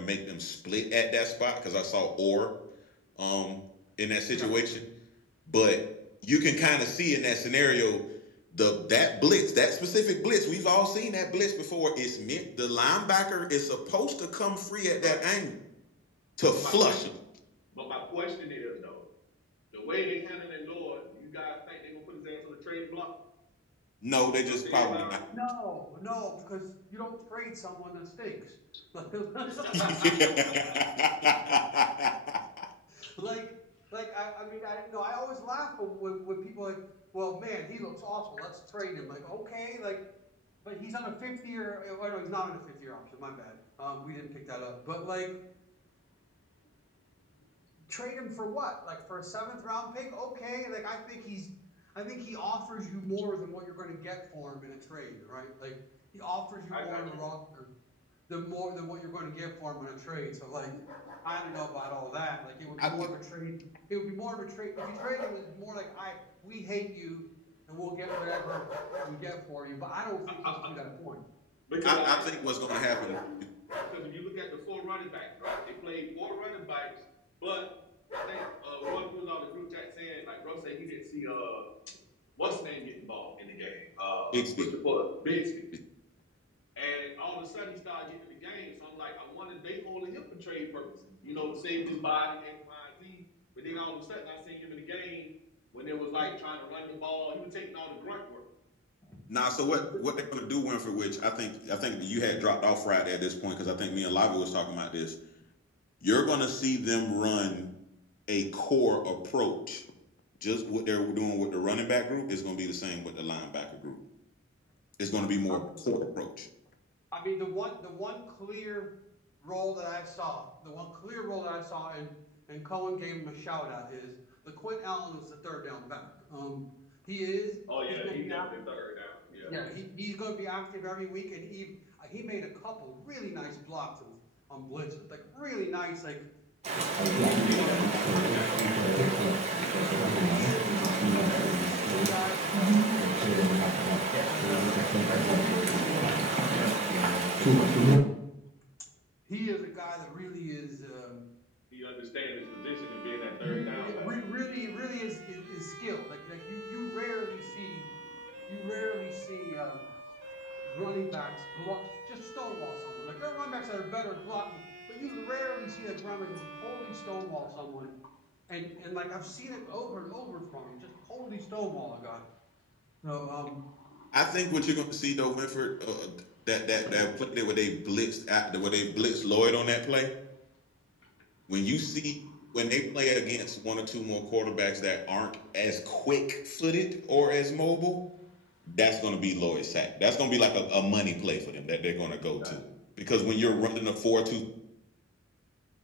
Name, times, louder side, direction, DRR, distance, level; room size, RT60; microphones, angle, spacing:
voice 1, 0.0-2.5 3.2-3.6 4.0-4.8 5.5-5.8 6.2-8.0 8.5-15.5 16.4-17.0 24.0-25.0 29.7-30.3 30.5-32.7 62.8-62.9 71.8-72.2 72.4-73.2 84.3-84.7 99.3-105.1 106.0-107.7 108.3-109.8 110.4-114.0 115.0-115.6 115.8-116.5 174.1-176.1 176.5-180.1 181.5-182.1 182.5-188.0 188.7-192.6 193.0-194.4, left 3 dB, 50° left, 7 dB, 0.7 m, -28 dB
voice 2, 16.5-17.0 17.7-19.0 19.7-23.1 24.5-25.2 29.4-30.7 31.5-31.9 56.7-57.0 70.3-70.7 71.7-73.5 73.9-76.9 77.4-77.7 78.1-81.7 82.4-85.7 86.8-93.2 93.6-95.3 95.7-98.4 127.7-129.5 133.4-133.6 137.4-139.0 151.7-154.1 157.8-158.7 160.2-160.8 169.7-169.8 170.6-170.7 174.0-174.6 182.5-182.7 184.2-184.3 192.4-192.5 193.4-193.5, left 2 dB, 85° left, 1 dB, 1.5 m, -38 dB
voice 3, 25.3-28.5 28.9-29.7 32.9-33.5 33.9-36.8 37.1-40.0 40.6-45.4 47.9-51.5 51.9-55.7 56.1-57.7 58.3-60.7 61.2-63.6 63.9-67.2 67.7-68.6 68.9-71.2 78.3-78.4 79.0-79.1 93.7-93.8 99.0-99.2 99.7-99.8 115.2-115.8 117.1-118.9 119.4-122.1 122.5-124.1 124.4-126.6 127.1-127.6 127.9-128.5 129.3-131.7 132.0-134.1 134.5-136.2 137.2-138.1 139.8-141.0 141.6-142.8 144.2-144.8 145.3-146.7 149.3-151.3 153.4-157.8 158.5-159.9 160.6-164.6 164.9-167.9 168.5-172.2 173.0-173.6 176.8-176.9, equal, 15° left, 1 dB, 1.2 m, -39 dB
Bark, 60.9-61.9 64.8-65.4 65.7-65.9 68.1-69.1 72.7-73.3 73.7-73.9 75.4-75.7 78.1-79.0, left 2 dB, 35° left, 1.8 m, -39 dB
Chatter / Stream, 136.6-148.0, right 2 dB, 35° right, 0.9 m, -27 dB
Bowed string instrument, 152.4-168.1, right 1 dB, 70° right, 1.7 m, -45 dB
5.0 x 4.1 x 5.5 m, 0.83 s
head